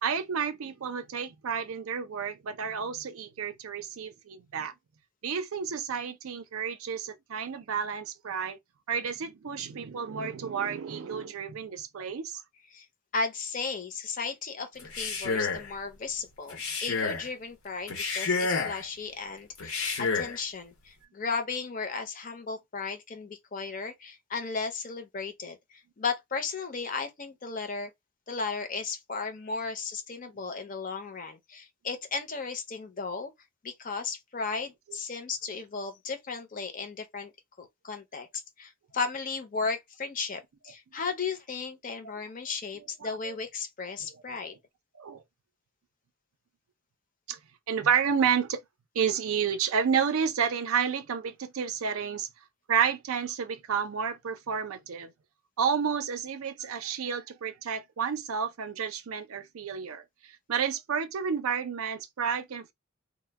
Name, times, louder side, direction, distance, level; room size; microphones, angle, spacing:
voice 1, 0.0-4.7 5.2-8.6 8.9-12.4 43.0-43.3 45.0-45.2 47.3-47.4 47.7-48.6 48.9-52.3 52.7-55.1 55.6-60.0 60.5-62.7, right 7 dB, 80° right, 0.5 m, -30 dB
voice 2, 13.1-27.9 28.3-33.3 33.6-37.3 37.6-44.6, left 4 dB, 40° left, 0.5 m, -35 dB
Male speech man speaking, 14.8-15.7 16.5-17.3 17.9-18.8 19.6-20.4, left 4 dB, 90° left, 0.8 m, -30 dB
2.1 x 2.0 x 3.3 m
head